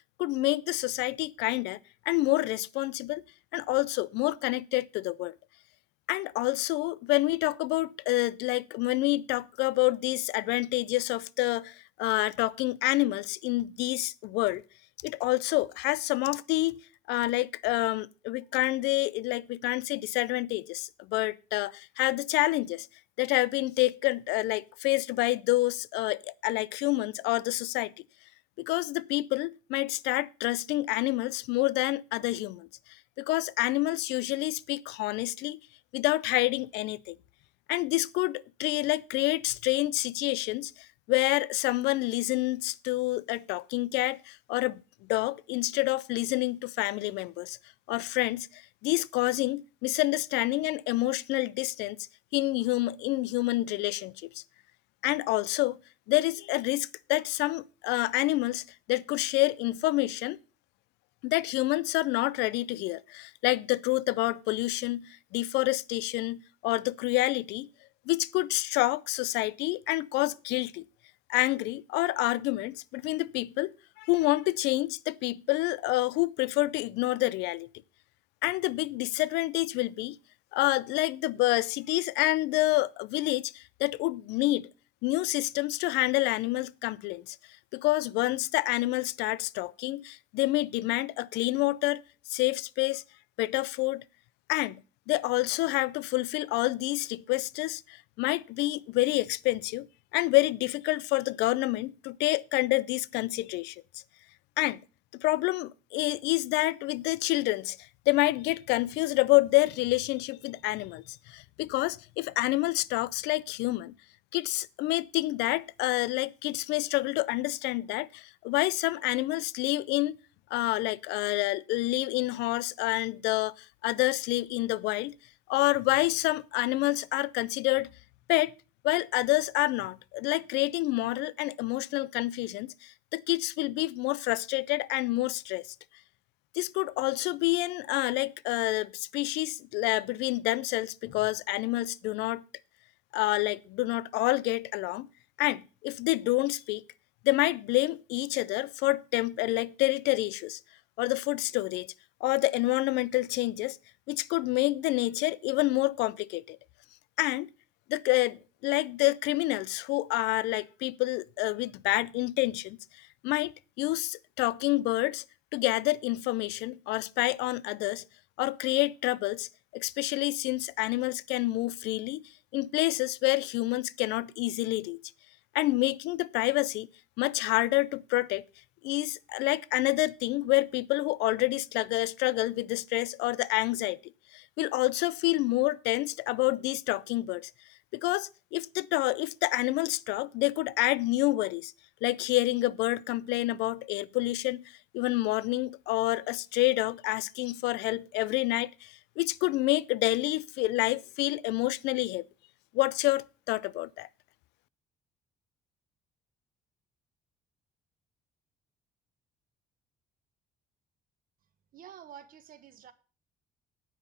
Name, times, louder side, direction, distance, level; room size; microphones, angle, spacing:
voice 1, 0.2-1.8 2.1-3.2 3.5-5.4 6.1-14.6 15.0-16.8 17.1-22.9 23.2-27.9 28.6-32.7 33.2-35.6 35.9-37.2 37.7-40.7 41.1-47.6 47.9-52.0 52.3-54.4 55.0-55.8 56.1-60.4 61.2-67.7 68.1-70.8 71.3-77.7 78.4-80.2 80.5-84.7 85.0-87.4 87.7-92.0 92.3-93.0 93.4-94.0 94.5-94.8 95.1-99.9 100.1-104.0 104.6-104.8 105.1-107.8 108.1-113.9 114.3-120.2 120.5-125.1 125.5-127.9 128.3-128.5 128.8-135.6 136.5-142.4 143.1-145.1 145.4-146.8 147.2-150.6 151.0-151.9 152.2-153.8 154.1-156.6 157.2-157.5 157.9-162.8 163.2-165.2 165.5-168.0 168.4-172.2 172.5-175.0 175.5-176.9 177.2-178.4 178.8-184.0 184.3-187.5 187.9-191.7 192.0-194.6 194.9-202.2 202.7-204.1, left 19 dB, 85° left, 0.4 m, -28 dB
voice 2, 211.7-212.9, right 9 dB, 55° right, 1.2 m, -49 dB
9.2 x 5.7 x 6.8 m
cardioid pair, 110°, 17 cm